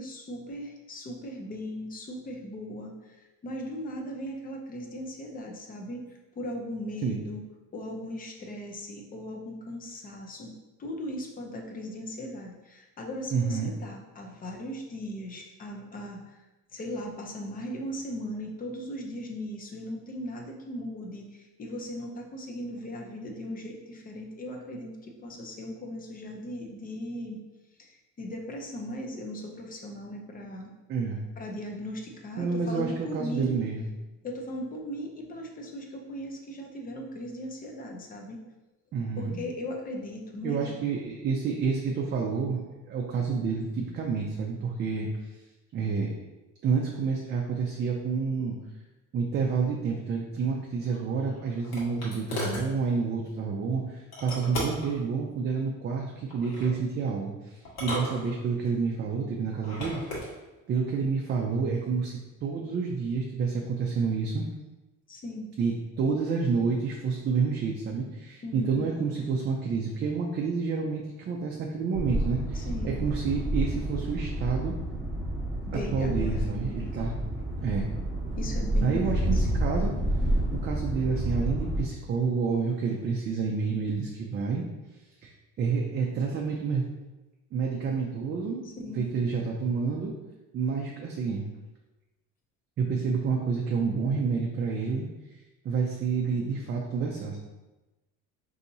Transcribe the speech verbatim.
super, super bem, super boa, mas do nada vem aquela crise de ansiedade, sabe? Por algum Sim. medo, ou algum estresse, ou algum cansaço. Tudo isso pode dar crise de ansiedade. Agora, se você Uhum. tá há vários dias, há, há, sei lá, passa mais de uma semana e todos os dias nisso, e não tem nada que mude, e você não está conseguindo ver a vida de um jeito diferente, eu acredito que possa ser um começo já de, de de depressão, mas eu não sou profissional, né, para É. para diagnosticar. Eu Não, tô mas eu acho falando que é o por caso dele mim, mesmo. eu tô falando por mim e pelas pessoas que eu conheço que já tiveram crise de ansiedade, sabe? Uhum. Porque eu acredito, não Eu acho existe. que esse esse que tu falou é o caso dele tipicamente, sabe, porque, eh, antes come acontecia com um intervalo de tempo, então ele tinha uma crise agora, às vezes em um dia estava bom, aí no outro estava bom, passava uns dois dias bom, quando era no quarto, quinto dia que ele sentia algo. E dessa vez, pelo que ele me falou, teve na casa dele, pelo que ele me falou, é como se todos os dias tivesse acontecendo isso Sim. e todas as noites fosse do mesmo jeito, sabe? Então não é Uhum. como se fosse uma crise, porque uma crise geralmente acontece naquele momento, né? É Sim. como se esse fosse o estado Dele atual dele, agora. sabe? Ele tá. É. Isso é bem Aí eu acho que nesse difícil. caso, o caso dele, assim, além de psicólogo, óbvio que ele precisa ir mesmo, ele disse que vai, é, é tratamento me- medicamentoso, Sim. feito ele já tá tomando, mas assim, eu percebo que uma coisa que é um bom remédio para ele vai ser ele de fato conversar.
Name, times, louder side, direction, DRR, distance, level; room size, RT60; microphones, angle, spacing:
voice 1, 0.0-7.4 7.7-10.5 10.8-16.4 16.7-27.4 27.8-30.7 31.4-33.6 34.2-38.4 39.2-40.8 54.4-54.6 65.1-65.5 68.4-68.9 72.5-73.0 75.7-76.9 78.4-79.5 88.6-89.1, equal, 25° left, 1 dB, 0.5 m, -38 dB
voice 2, 13.3-13.7 30.9-31.2 32.4-33.9 38.9-39.4 40.4-45.1 45.7-46.1 46.6-48.6 49.1-60.2 60.7-64.5 65.6-74.8 75.9-77.2 77.6-77.9 78.8-80.0 80.5-84.6 85.2-86.8 87.5-88.6 88.9-90.1 90.5-91.4 92.8-95.1 95.6-97.4, right 5 dB, 35° right, 0 dB, 0.4 m, -29 dB
Opening glass pill bottle, 50.9-52.7 54.1-54.9 56.3-56.7 57.6-58.7 59.5-60.3, left 1 dB, 55° left, 1.4 m, -36 dB
sound 1, 71.9-81.8, right 1 dB, 5° left, 0.9 m, -29 dB
4.1 x 2.7 x 2.6 m, 1.1 s
cardioid pair, 135°, 33 cm